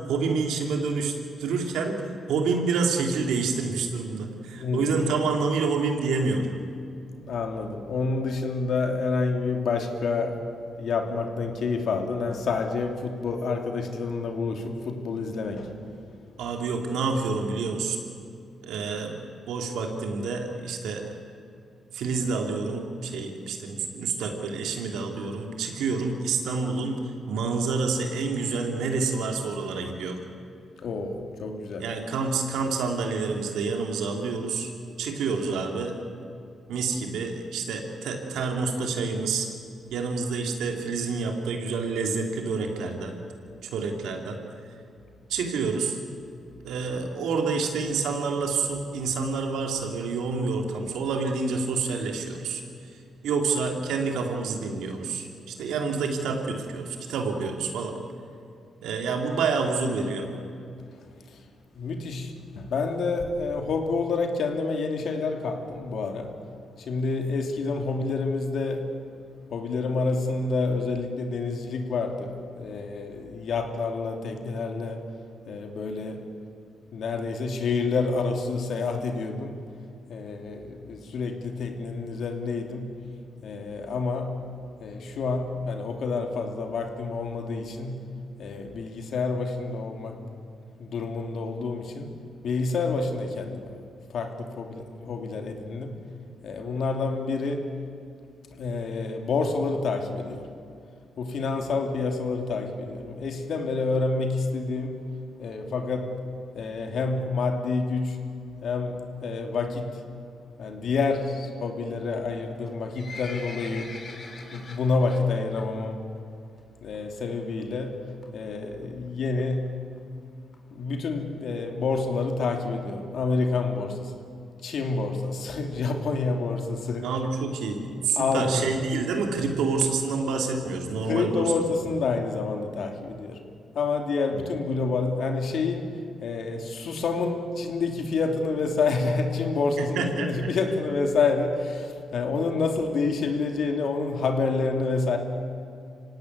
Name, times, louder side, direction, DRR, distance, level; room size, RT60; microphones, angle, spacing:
voice 1, 0.1-1.1 1.4-6.5 16.4-18.0 18.6-21.1 21.9-27.0 27.3-30.2 31.8-34.7 35.0-36.0 36.7-39.5 39.9-43.2 43.6-44.4 45.3-46.0 46.6-52.6 53.2-58.0 58.8-60.3 127.0-131.5 134.3-134.4 139.8-140.5, right 4 dB, 85° right, 3 dB, 3.1 m, -28 dB
voice 2, 4.6-4.9 7.2-10.4 10.8-15.7 30.8-31.9 61.3-61.4 61.7-66.3 66.9-68.9 69.5-75.1 75.5-76.3 76.9-79.6 80.1-83.0 83.4-84.4 84.8-88.1 88.4-90.2 90.8-92.1 92.4-93.8 94.1-96.0 96.4-97.7 98.6-100.5 101.2-105.0 105.4-106.1 106.5-108.2 108.6-110.0 110.6-114.0 114.5-116.1 116.8-118.0 118.3-119.7 120.7-124.1 124.6-127.1 128.1-128.8 129.4-129.6 131.1-133.4 133.7-145.2, left 4 dB, 70° left, 4 dB, 2.9 m, -28 dB
Livestock farm animals working animals, 112.6-115.2 115.6-115.9 116.2-116.3 116.9-117.0 117.3-117.4 117.6-117.7 118.2-118.5 119.1-119.2 119.4-119.5 119.7-119.8 120.0-120.1 120.5-120.6 121.1-121.2 121.7-121.8, left 3 dB, 50° left, 3.8 m, -42 dB
26.0 x 17.0 x 9.6 m, 2.4 s
cardioid pair, 80°, 0 cm